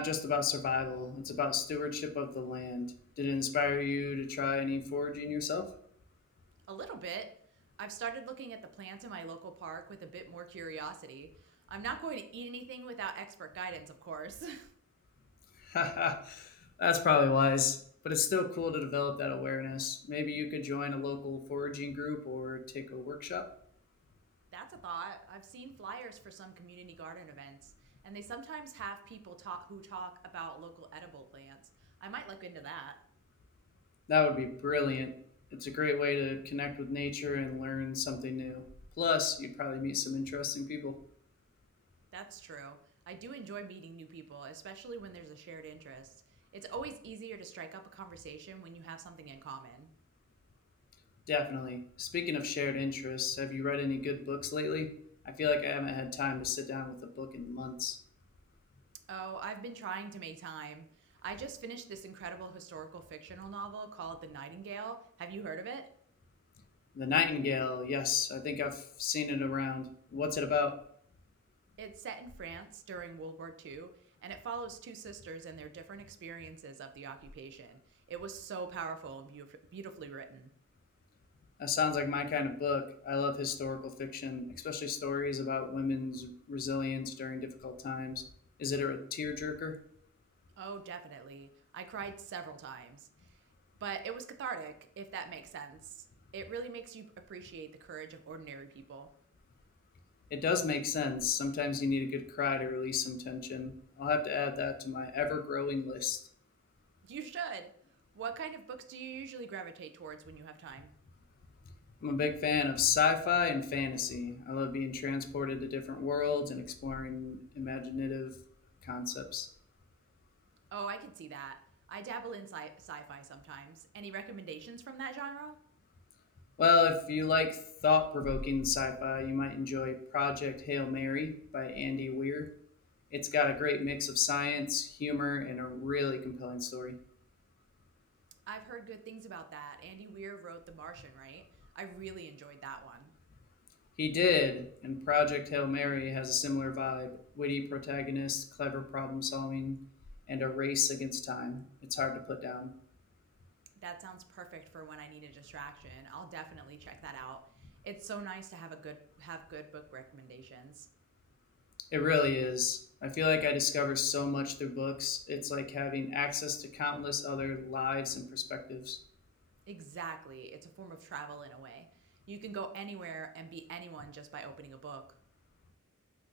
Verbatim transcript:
just about survival. It's about stewardship of the land. Did it inspire you to try any foraging yourself? A little bit. I've started looking at the plants in my local park with a bit more curiosity. I'm not going to eat anything without expert guidance, of course. That's probably wise, but it's still cool to develop that awareness. Maybe you could join a local foraging group or take a workshop. That's a thought. I've seen flyers for some community garden events, and they sometimes have people talk who talk about local edible plants. I might look into that. That would be brilliant. It's a great way to connect with nature and learn something new. Plus, you'd probably meet some interesting people. That's true. I do enjoy meeting new people, especially when there's a shared interest. It's always easier to strike up a conversation when you have something in common. Definitely. Speaking of shared interests, have you read any good books lately? I feel like I haven't had time to sit down with a book in months. Oh, I've been trying to make time. I just finished this incredible historical fictional novel called The Nightingale. Have you heard of it? The Nightingale, yes. I think I've seen it around. What's it about? It's set in France during World War Two, and it follows two sisters and their different experiences of the occupation. It was so powerful and beautif- beautifully written. That sounds like my kind of book. I love historical fiction, especially stories about women's resilience during difficult times. Is it a tearjerker? Oh, definitely. I cried several times. But it was cathartic, if that makes sense. It really makes you appreciate the courage of ordinary people. It does make sense. Sometimes you need a good cry to release some tension. I'll have to add that to my ever-growing list. You should. What kind of books do you usually gravitate towards when you have time? I'm a big fan of sci-fi and fantasy. I love being transported to different worlds and exploring imaginative concepts. Oh, I can see that. I dabble in sci- sci-fi sometimes. Any recommendations from that genre? Well, if you like thought-provoking sci-fi, you might enjoy Project Hail Mary by Andy Weir. It's got a great mix of science, humor, and a really compelling story. I've heard good things about that. Andy Weir wrote The Martian, right? I really enjoyed that one. He did, and Project Hail Mary has a similar vibe. Witty protagonist, clever problem-solving, and a race against time. It's hard to put down. That sounds perfect for when I need a distraction. I'll definitely check that out. It's so nice to have a good have good book recommendations. It really is. I feel like I discover so much through books. It's like having access to countless other lives and perspectives. Exactly. It's a form of travel in a way. You can go anywhere and be anyone just by opening a book.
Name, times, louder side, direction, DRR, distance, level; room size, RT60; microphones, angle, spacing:
voice 1, 0.0-5.7 15.6-17.8 18.0-23.5 34.1-35.1 35.5-38.6 39.0-40.9 51.3-54.9 55.3-58.0 66.9-70.7 81.6-88.2 88.6-89.8 100.3-106.2 112.0-118.3 118.8-119.5 126.6-132.5 133.1-136.9 144.0-149.8 150.3-151.7 151.9-152.7 161.9-169.0, left 5 dB, 45° left, 8 dB, 0.3 m, -32 dB
voice 2, 6.7-7.3 7.8-14.7 24.5-27.7 28.0-31.6 32.0-33.0 42.1-42.8 43.1-46.1 46.5-49.9 59.1-60.9 61.2-65.9 71.8-73.9 74.2-77.8 78.1-80.5 90.6-93.1 93.8-96.0 96.3-99.1 107.0-107.7 108.1-110.9 120.7-121.6 121.9-125.6 138.5-141.4 141.8-143.1 153.8-157.4 157.8-160.9 169.7-171.9 172.3-175.0, right 5 dB, 55° right, 9 dB, 0.3 m, -43 dB
2.6 x 2.4 x 3.6 m, 0.62 s
head